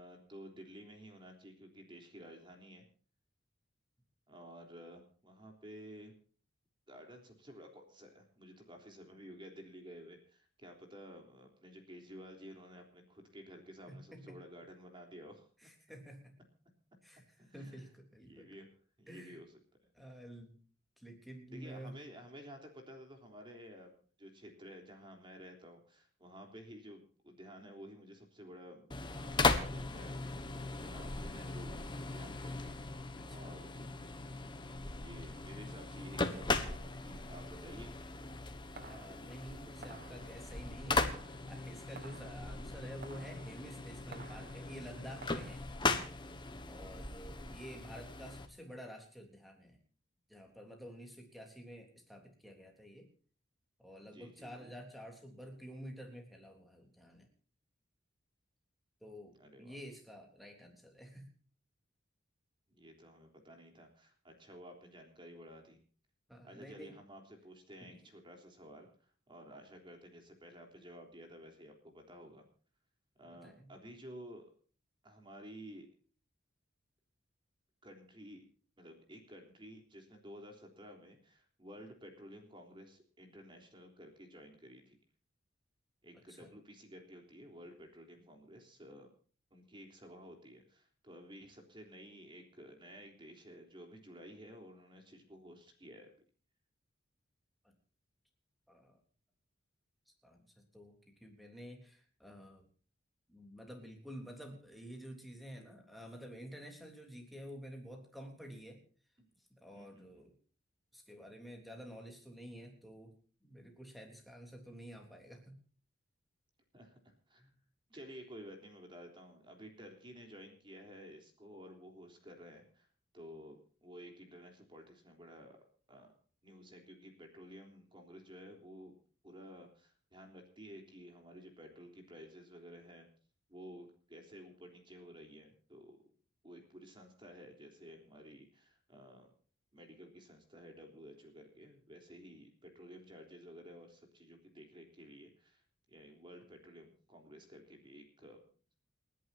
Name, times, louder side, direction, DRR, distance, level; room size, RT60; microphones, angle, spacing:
voice 1, 0.0-2.9 4.3-6.1 6.9-15.7 17.4-17.9 18.3-18.7 19.0-19.6 21.5-32.7 33.3-33.8 34.9-37.9 54.0-54.7 59.4-59.8 62.7-65.8 66.4-72.4 73.2-74.5 75.0-75.9 77.8-78.4 78.8-85.0 86.0-89.1 89.5-96.1 109.2-109.3 109.7-110.2 116.7-117.5 117.9-122.9 123.1-123.6 123.8-125.6 125.9-126.1 126.4-128.9 129.2-133.1 133.5-136.0 136.4-139.3 139.7-145.6 145.9-148.4, equal, 25° right, 3 dB, 3.6 m, -53 dB
voice 2, 13.9-14.4 15.6-16.3 17.0-17.2 17.5-18.5 19.1-19.4 19.9-20.6 21.0-21.9 33.2-33.5 38.7-41.1 41.5-45.6 46.7-49.8 50.3-53.1 53.8-57.3 59.0-61.3 66.3-67.0 67.8-68.0 73.4-73.7 86.1-86.5 97.6-97.7 98.7-99.0 100.1-102.7 103.3-108.8 109.6-110.3 110.9-113.1 113.4-115.6, equal, ahead, 2 dB, 3.4 m, -50 dB
freezer commercial walk-in open close from inside, 28.9-48.5, left 3 dB, 25° left, 1.4 m, -38 dB
sound 1, 38.1-45.6, right 3 dB, 50° right, 1.6 m, -54 dB
29.5 x 11.0 x 2.7 m, 0.41 s
head